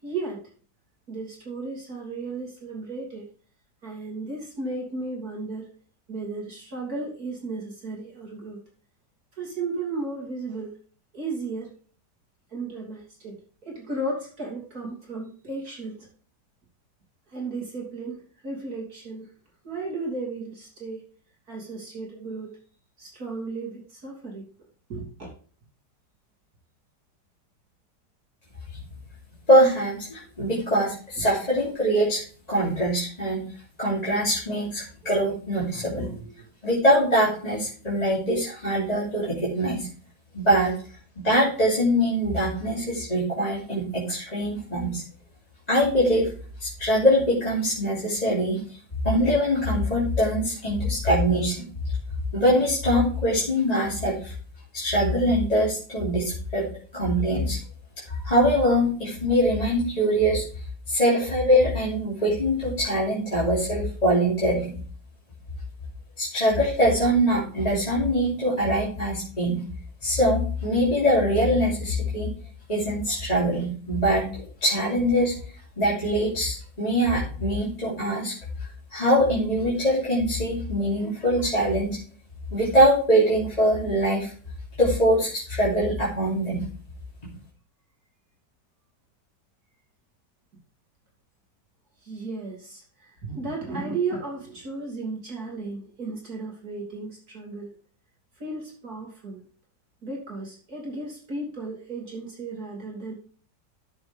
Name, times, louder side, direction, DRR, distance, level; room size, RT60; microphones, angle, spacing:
voice 1, 0.0-0.4 1.1-3.3 3.8-5.7 6.1-8.6 9.4-10.7 11.1-11.7 12.5-16.1 17.3-19.3 19.6-21.1 21.5-22.5 23.0-24.5 24.9-25.3 35.7-36.3 92.0-97.8 98.4-99.4 100.0-103.1, right 3 dB, 60° right, -2 dB, 3.5 m, -34 dB
voice 2, 29.5-32.2 32.5-33.5 33.8-36.1 36.6-39.9 40.3-40.7 41.2-45.0 45.7-46.3 46.6-48.6 49.0-51.6 52.3-54.3 54.7-56.7 56.9-57.6 58.1-60.4 60.9-64.7 66.2-69.6 70.0-72.3 72.7-75.3 75.8-78.3 78.9-82.0 82.5-84.3 84.8-86.6, equal, 20° left, -6 dB, 3.0 m, -23 dB
13.5 x 7.0 x 3.4 m, 0.42 s
omnidirectional pair, 1.8 m